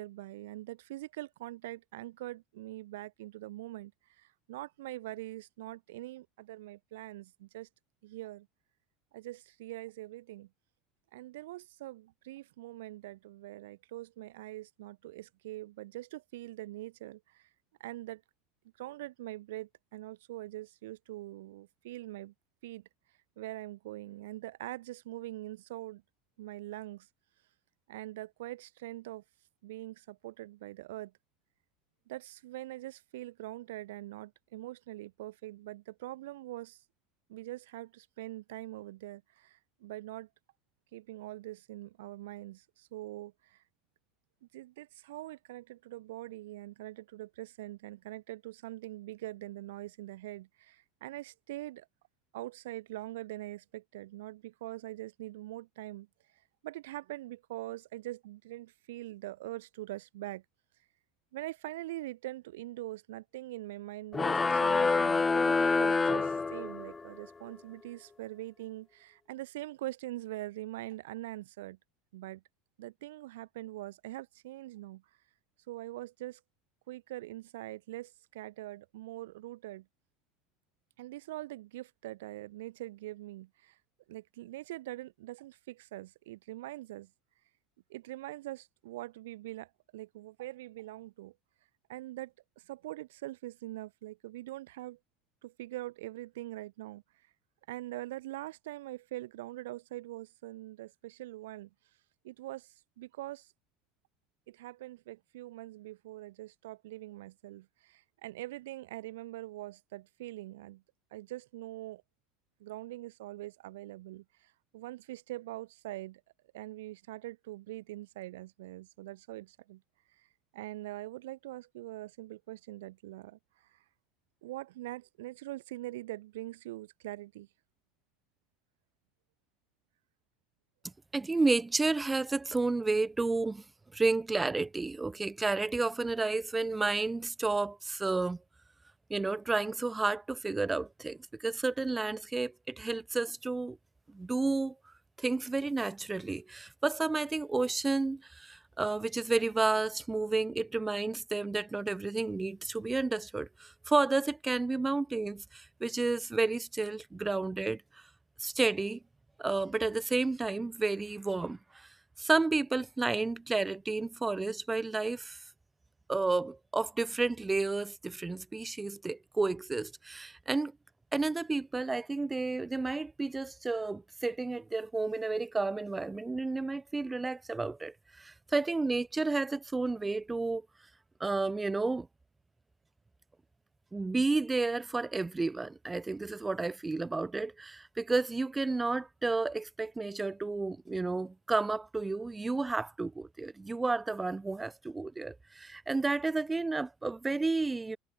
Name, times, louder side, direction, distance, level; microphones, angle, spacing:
voice 1, 0.0-3.9 4.2-7.7 8.0-8.5 9.1-10.5 11.1-17.5 17.8-18.2 18.8-22.3 22.6-22.9 23.4-26.0 26.4-27.1 27.9-29.2 29.6-31.1 32.1-36.8 37.3-40.3 40.9-43.6 44.4-51.9 52.3-56.1 56.6-60.4 61.3-71.8 72.1-72.4 72.8-75.0 75.7-76.4 76.9-79.9 81.0-83.8 84.1-87.1 87.9-91.3 91.9-95.0 95.4-97.0 97.7-101.7 102.2-103.5 104.5-110.8 111.1-112.0 112.6-116.2 116.5-119.8 120.5-123.4 123.7-123.8 124.4-127.5, right 17 dB, 80° right, 3.6 m, -43 dB
sound 1, 64.1-67.0, left 4 dB, 20° left, 0.5 m, -27 dB
voice 2, 131.1-133.6 133.9-138.4 139.1-143.8 144.1-144.7 145.2-157.8 158.4-159.0 159.4-161.9 162.2-165.4 166.1-170.7 171.1-180.6 181.2-182.1 183.9-198.0, right 3 dB, 15° right, 1.3 m, -31 dB
hypercardioid pair, 85°, 0 cm